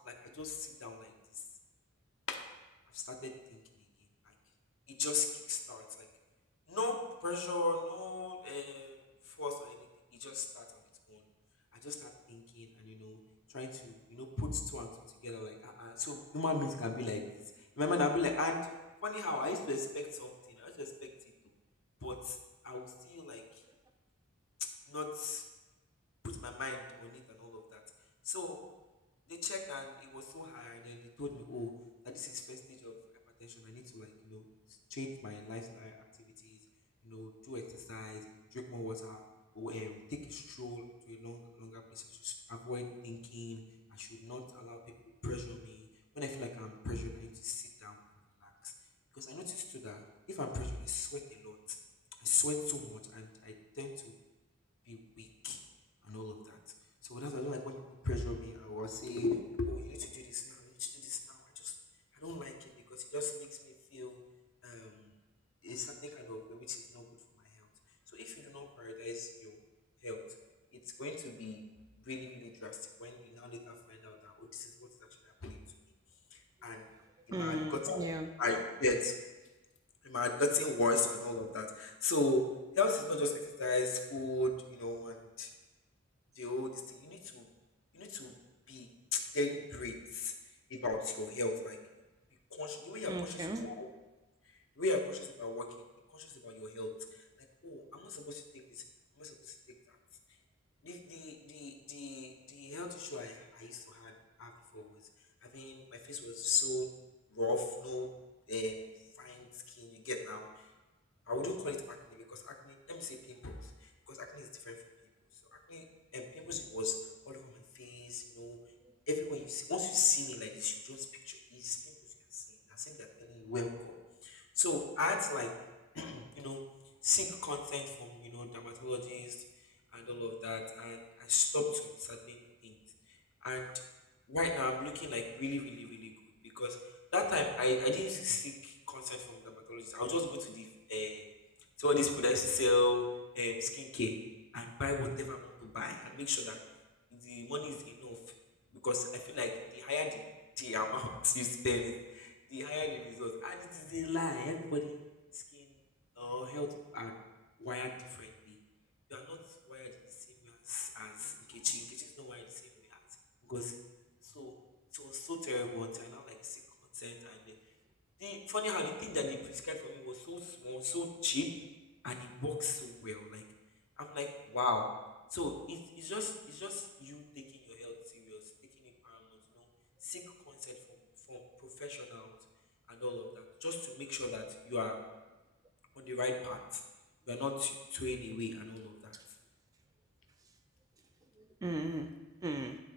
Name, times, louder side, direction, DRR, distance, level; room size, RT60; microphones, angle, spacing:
voice 1, 0.0-1.1 2.3-2.4 2.9-3.6 4.9-6.1 6.7-9.0 9.4-9.9 10.2-10.6 11.1-11.2 11.8-13.2 13.5-14.9 15.2-17.2 17.8-18.7 19.0-21.1 22.0-22.4 22.6-23.4 24.9-25.4 26.2-27.8 28.3-28.6 29.3-31.7 32.0-33.0 33.4-34.4 34.9-36.0 36.4-36.6 37.0-38.2 38.5-39.2 39.5-43.6 43.9-44.8 45.2-45.8 46.2-48.0 48.4-48.7 49.2-50.0 50.3-51.6 52.2-54.1 54.9-55.6 56.1-56.6 57.1-57.7 58.0-61.7 62.2-64.2 64.6-65.1 65.6-67.1 68.1-69.6 70.0-70.2 71.0-71.6 72.1-74.9 75.4-75.6 76.6-76.9 77.3-78.0 78.4-79.1 80.0-82.5 82.8-85.5 86.4-87.5 87.9-88.3 88.7-90.3 90.7-91.8 92.5-93.9 94.8-95.7 96.1-96.9 97.6-98.8 99.2-99.5 100.8-104.1 104.4-105.0 105.4-106.9 107.3-108.1 108.5-108.8 109.2-109.5 109.8-110.5 111.3-113.7 114.1-114.8 115.7-115.8 116.1-117.0 117.2-118.6 119.1-121.8 122.3-122.4 122.7-123.9 124.2-125.5 125.9-126.6 127.0-129.4 129.9-132.7 133.4-133.7 134.3-136.1 136.5-136.8 137.1-141.3 141.8-143.1 143.3-144.1 144.5-146.6 147.1-148.2 148.8-150.3 150.6-155.0 155.5-155.7 156.2-157.2 157.6-158.6 159.1-159.4 159.7-159.9 160.4-162.5 162.9-163.0 163.5-163.8 164.3-164.5 164.9-166.6 167.0-167.5 168.2-171.5 172.0-173.4 174.0-174.9 175.3-177.2 177.5-178.4 178.8-179.2 179.5-179.6 180.0-180.8 181.3-181.4 181.8-182.4 182.9-185.0 186.0-186.8 187.3-189.1, left 3 dB, 70° left, 4 dB, 0.7 m, -37 dB
voice 2, 77.2-78.3 93.1-93.7 118.8-119.0 170.5-170.6 189.1-189.3 190.4-190.6 191.2-192.1 192.4-192.8, right 1 dB, 15° right, 6 dB, 0.3 m, -39 dB
10.5 x 3.6 x 3.3 m, 1.1 s
head